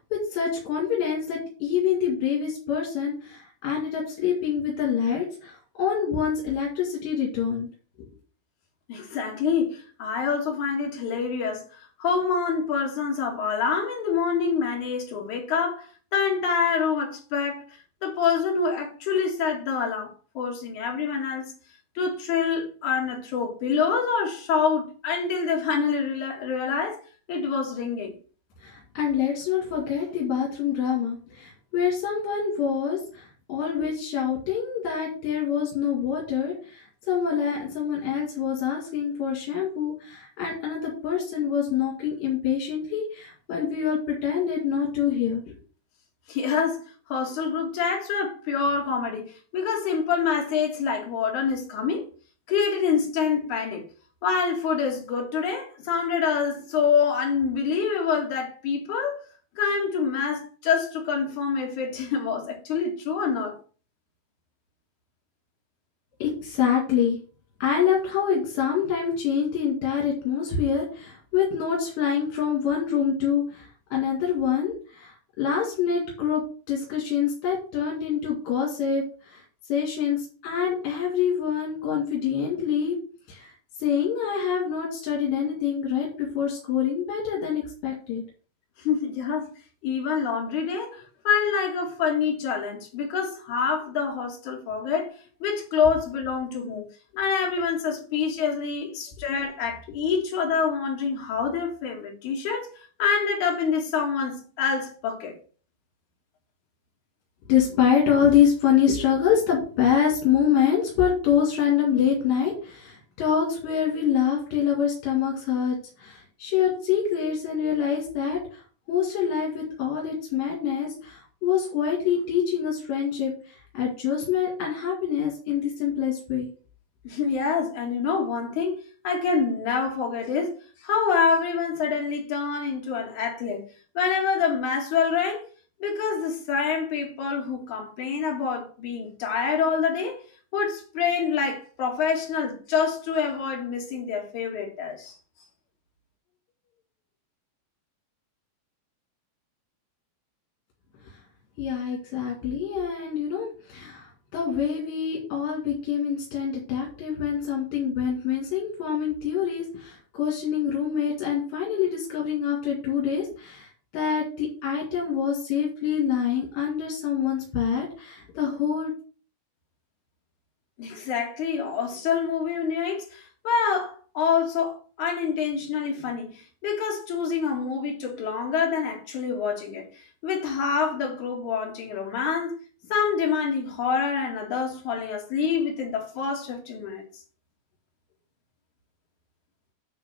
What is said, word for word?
with such confidence that even the bravest person ended up sleeping with the lights on once electricity returned. Exactly. I also find it hilarious how one person's of alarm in the morning managed to wake up the entire room except the person who actually set the alarm, forcing everyone else to thrill and throw pillows or shout until they finally reali- realize it was ringing. And let's not forget the bathroom drama, where someone was always shouting that there was no water, someone, el- someone else was asking for shampoo, and another person was knocking impatiently while we all pretended not to hear. Yes, hostel group chats were pure comedy because simple messages like warden is coming created instant panic. While food is good today sounded uh, so unbelievable that people came to mass just to confirm if it was actually true or not. Exactly. I loved how exam time changed the entire atmosphere with notes flying from one room to another one, last minute group discussions that turned into gossip sessions, and everyone confidently saying, I have not studied anything right before scoring better than expected. Yes, even laundry day felt like a funny challenge because half the hostel forget which clothes belong to whom, and everyone suspiciously stared at each other, wondering how their favorite t-shirts ended up in the someone else's bucket. Despite all these funny struggles, the best moments were those random late night talks where we laughed till our stomachs hurts, shared secrets, and realized that hostel life with all its madness was quietly teaching us friendship, adjustment, and happiness in the simplest way. Yes, and you know one thing I can never forget is how everyone suddenly turned into an athlete whenever the mess bell rang because the same people who complain about being tired all the day would sprint like professionals just to avoid missing their favorite dish. Yeah, exactly. And you know, the way we all became instant detective when something went missing, forming theories, questioning roommates, and finally discovering after two days that the item was safely lying under someone's bed. The whole Exactly, hostel movie nights were also unintentionally funny because choosing a movie took longer than actually watching it, with half the group wanting romance, some demanding horror, and others falling asleep within the first fifteen minutes.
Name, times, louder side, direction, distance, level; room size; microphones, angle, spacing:
voice 1, 0.0-7.7 28.6-45.6 66.2-67.2 67.6-79.4 79.7-83.0 83.3-88.2 97.9-98.0 107.5-126.5 151.0-151.2 151.6-168.9, left 8 dB, 80° left, 4.3 m, -26 dB
voice 2, 8.9-11.6 12.0-17.6 18.0-21.5 22.0-27.0 27.3-28.2 46.3-52.1 52.5-53.8 54.2-59.2 59.6-63.6 88.8-89.5 89.8-95.1 95.4-96.8 97.2-102.7 103.0-105.4 127.0-130.6 130.8-133.6 133.9-135.5 135.8-140.2 140.5-145.1 170.8-179.9 180.2-182.5 182.9-187.0, left 6 dB, 50° left, 3.1 m, -26 dB
10.0 x 3.7 x 6.0 m
omnidirectional pair, 4.9 m